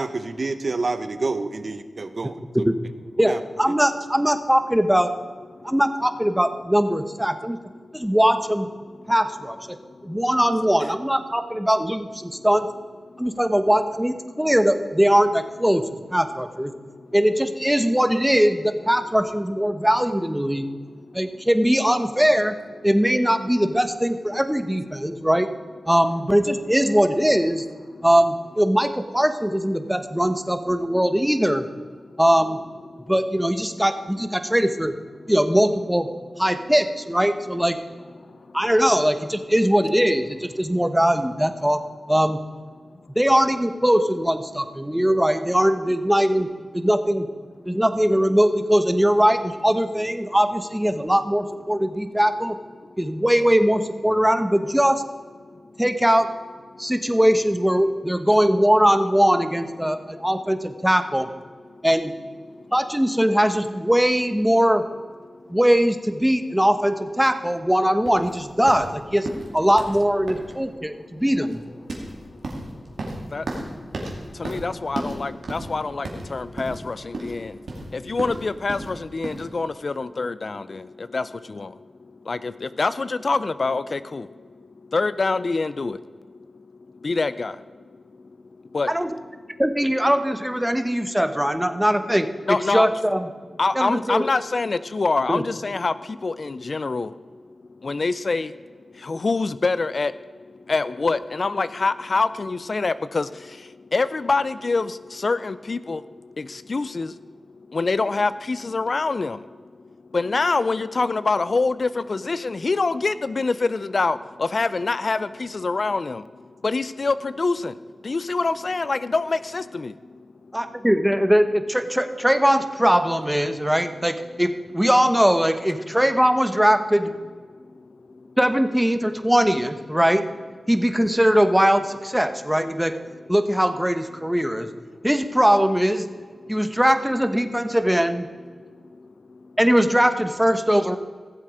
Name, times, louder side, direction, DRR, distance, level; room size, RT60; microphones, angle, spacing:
voice 1, 0.0-2.7 3.2-3.7, right 3 dB, 60° right, 10 dB, 0.8 m, -28 dB
voice 2, 3.2-5.1 5.6-7.6 7.9-8.7 9.1-9.6 10.0-12.7 13.2-15.8 16.1-16.7 17.1-20.6 21.1-22.6 22.8-25.5 25.9-27.6 28.0-31.7 32.2-32.6 33.1-34.9 35.3-36.1 36.4-37.8 38.5-41.8 42.1-42.4 43.1-47.3 47.6-52.6 53.0-55.0 55.8-56.3 56.8-61.3 61.8-62.1 62.7-64.8 65.5-71.6 88.9-89.1 89.6-93.3 93.7-94.2 95.3-95.4 120.5-127.1 128.4-130.2 130.7-133.0 133.3-134.7 135.0-136.0 136.5-138.3 139.6-141.0, equal, 5° right, 9 dB, 1.0 m, -20 dB
voice 3, 9.8-10.1 13.1-13.3 16.7-17.1 19.8-19.9 20.6-21.3 25.1-25.3 28.0-28.1 32.0-32.1 32.9-33.0 38.2-38.6 52.9-53.0 55.4-55.8 56.7-56.9 60.0-60.2 61.7-61.9 62.5-62.7 65.3-65.6 70.9-71.2 71.9-86.7 87.0-88.4 88.7-88.9 92.5-92.9 93.6-97.4 97.7-120.5 127.5-128.4 134.9-135.0 136.4-136.6 138.7-139.5, left 3 dB, 60° left, 15 dB, 0.4 m, -27 dB
sound 1, 68.0-79.4, right 2 dB, 80° right, 2.3 m, -35 dB
16.0 x 7.5 x 5.0 m, 1.5 s
cardioid pair, 50°, 0 cm